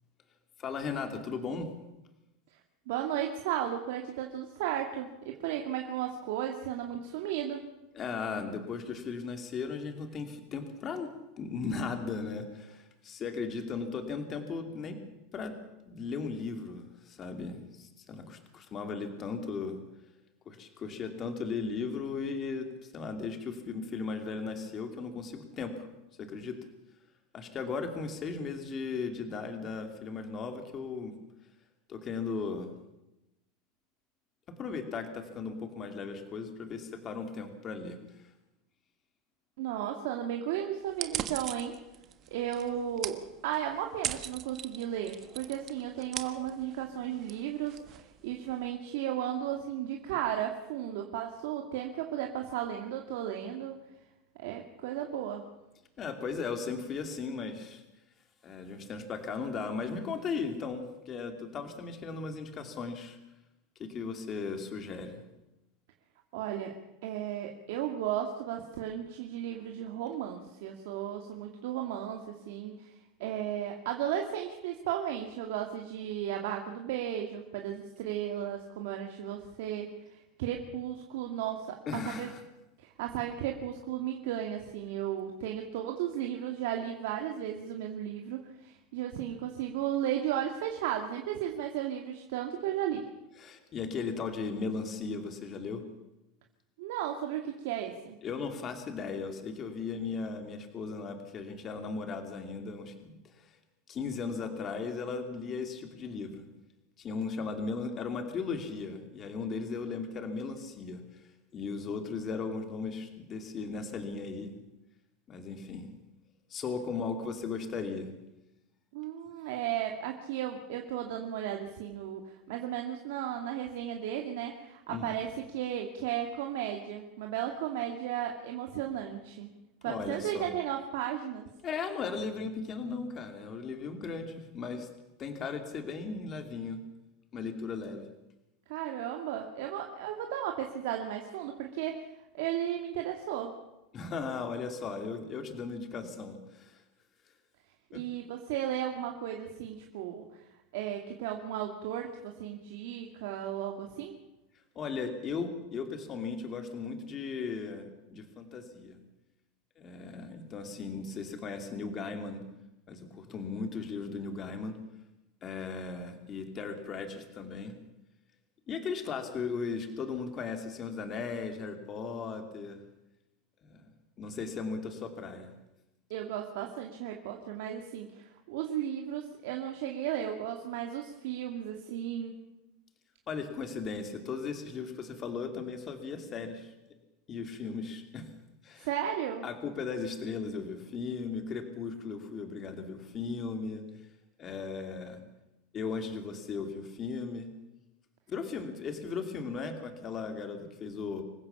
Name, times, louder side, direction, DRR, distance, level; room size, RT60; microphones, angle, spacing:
voice 1, 0.6-1.7 7.9-11.1 11.4-15.0 15.3-15.5 15.9-19.8 20.5-25.9 26.2-26.6 27.3-31.1 31.9-32.7 34.6-38.0 56.0-57.8 58.4-63.2 63.8-65.2 81.9-82.4 93.4-95.8 98.2-103.5 103.9-106.4 107.0-111.2 111.5-114.5 115.3-115.9 116.5-118.1 124.9-125.2 129.8-130.5 131.6-134.9 135.2-136.8 137.3-138.1 143.9-146.8 147.9-148.0 154.7-159.0 159.8-162.4 162.9-164.8 165.4-167.7 168.7-172.8 173.6-173.9 174.2-175.5 183.3-186.7 187.3-188.3 188.6-188.9 189.4-193.8 194.4-195.2 195.7-197.5 198.3-201.2, left 5 dB, 30° left, 6 dB, 2.8 m, -37 dB
voice 2, 2.9-7.7 39.6-41.8 42.3-53.8 54.4-55.5 66.3-66.7 67.0-72.9 73.2-82.3 82.8-93.1 96.8-98.2 118.9-129.5 129.8-131.5 138.7-142.1 142.3-143.5 147.9-150.3 150.7-154.1 176.1-182.3 188.8-189.5, right 10 dB, 75° right, 3 dB, 2.3 m, -35 dB
sound 1, 40.9-48.6, right 11 dB, 35° right, 1.5 m, -41 dB
26.0 x 15.5 x 7.2 m, 0.95 s
supercardioid pair, 140°, 0 cm